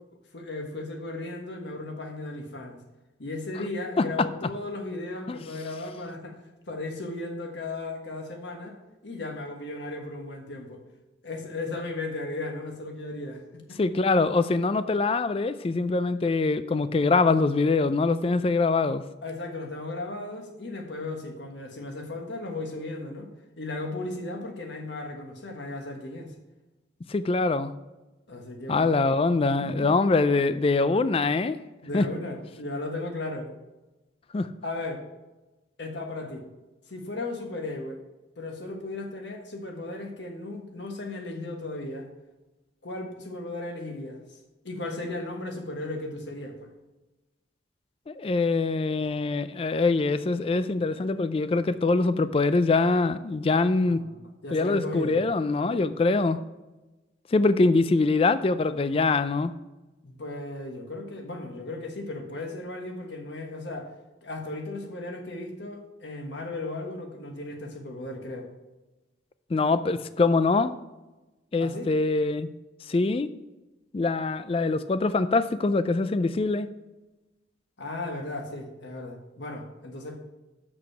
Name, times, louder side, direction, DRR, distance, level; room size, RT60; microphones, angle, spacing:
voice 1, 0.3-2.8 3.2-6.4 6.7-8.8 9.0-10.8 11.2-13.8 19.2-23.3 23.6-26.3 28.3-28.9 29.6-29.9 31.8-33.5 34.6-35.0 35.8-36.4 36.9-38.0 38.4-42.1 42.8-44.2 44.6-46.7 53.8-55.2 60.0-63.9 64.2-68.5 71.6-71.9 77.8-80.2, left 2 dB, 65° left, 3 dB, 1.4 m, -36 dB
voice 2, 13.8-19.0 27.1-27.7 28.7-31.6 31.9-32.0 34.3-34.5 48.1-54.0 54.5-56.4 57.3-59.5 69.5-70.7 71.5-72.5 72.9-73.3 73.9-76.7, left 3 dB, 30° left, 13 dB, 0.3 m, -24 dB
6.6 x 6.1 x 5.8 m, 1.1 s
head